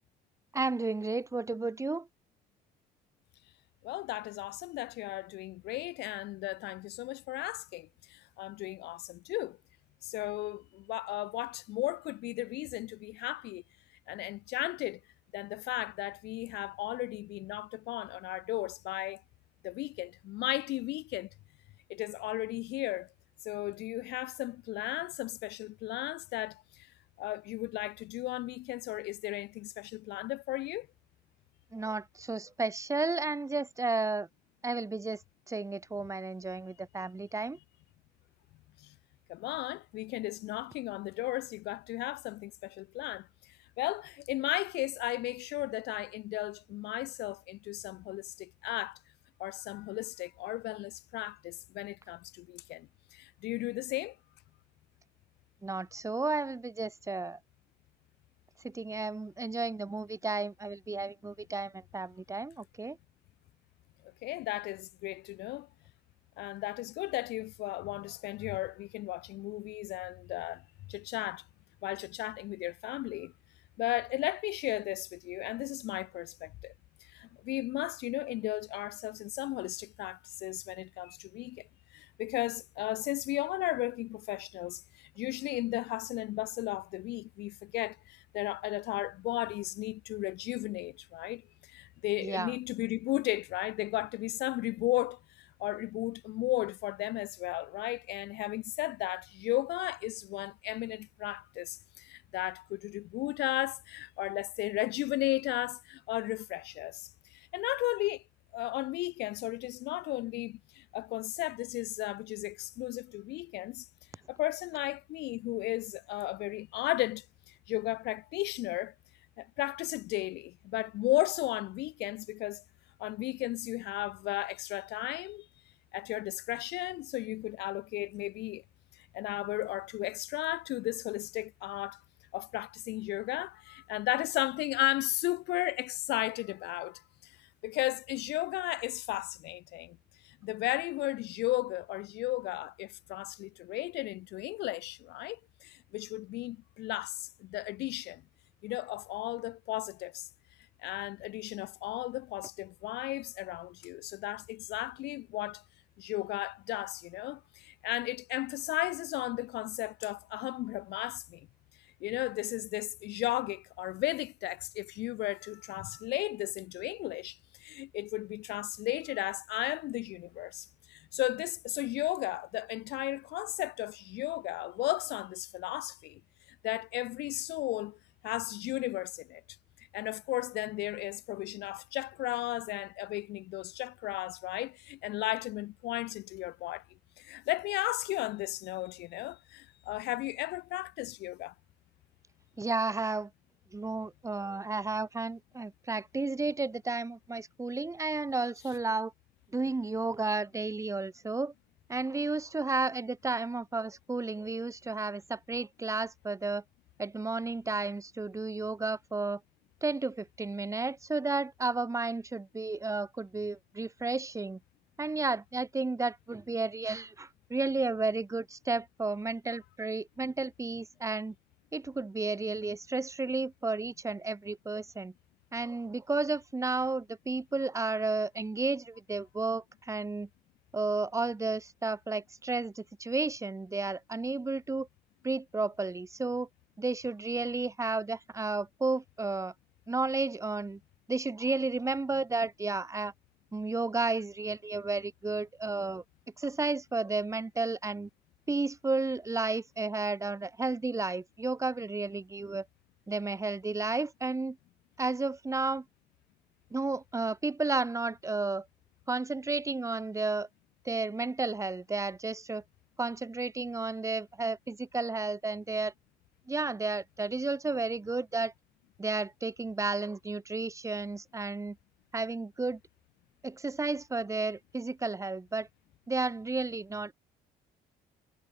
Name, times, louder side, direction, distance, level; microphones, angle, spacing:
voice 1, 0.5-2.1 31.7-34.3 34.6-35.2 35.5-37.6 55.6-57.4 58.6-63.0 92.2-92.5 192.6-193.3 193.7-199.1 199.5-201.5 201.9-206.6 207.0-209.4 209.8-214.6 215.0-221.3 221.7-225.1 225.5-230.3 230.7-234.9 235.2-236.5 236.8-239.5 239.9-240.8 241.1-243.1 243.5-246.0 246.4-248.1 248.5-252.7 253.1-254.6 255.0-255.8 256.7-258.7 259.1-260.5 260.9-262.6 263.0-265.9 266.5-268.5 269.0-271.8 272.1-272.8 273.4-275.7 276.1-277.1, right 3 dB, 20° right, 3.9 m, -32 dB
voice 2, 3.8-9.6 10.0-13.6 14.1-15.0 15.3-19.2 19.6-21.3 21.9-23.1 23.4-26.9 27.2-30.9 38.8-38.9 39.3-43.3 43.8-49.0 49.4-54.2 64.2-65.7 66.4-70.6 70.9-71.4 71.8-73.3 73.8-76.7 77.0-81.7 81.9-108.2 108.5-113.9 114.3-118.9 119.4-122.6 123.0-125.5 125.9-128.6 128.9-132.0 132.3-140.0 140.2-148.2 148.6-150.3 150.8-155.6 156.0-161.5 162.0-176.2 176.6-178.0 178.2-179.4 179.9-186.8 187.2-191.5, left 18 dB, 80° left, 1.9 m, -35 dB
cardioid pair, 110°, 17 cm